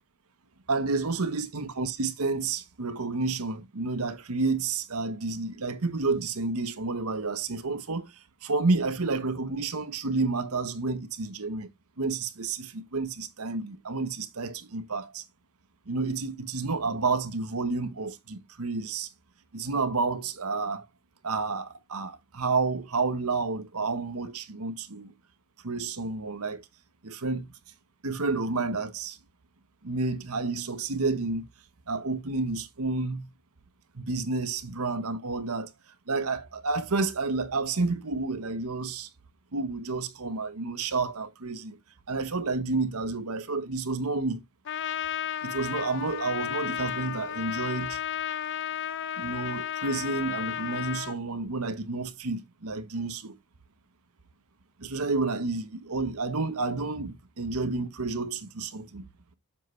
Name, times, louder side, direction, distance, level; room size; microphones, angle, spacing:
voice 1, 0.7-8.1 8.4-11.7 12.0-15.2 15.9-19.1 19.5-20.8 21.2-25.1 25.6-26.6 27.0-27.5 28.0-29.2 29.8-31.5 31.9-33.3 33.9-35.7 36.1-39.1 39.5-41.8 42.1-44.4 45.4-48.0 49.2-53.4 54.8-59.0, right 3 dB, 70° right, 1.0 m, -30 dB
Trumpet, 44.6-51.1, left 9 dB, 55° left, 0.5 m, -33 dB
7.3 x 5.6 x 3.2 m
head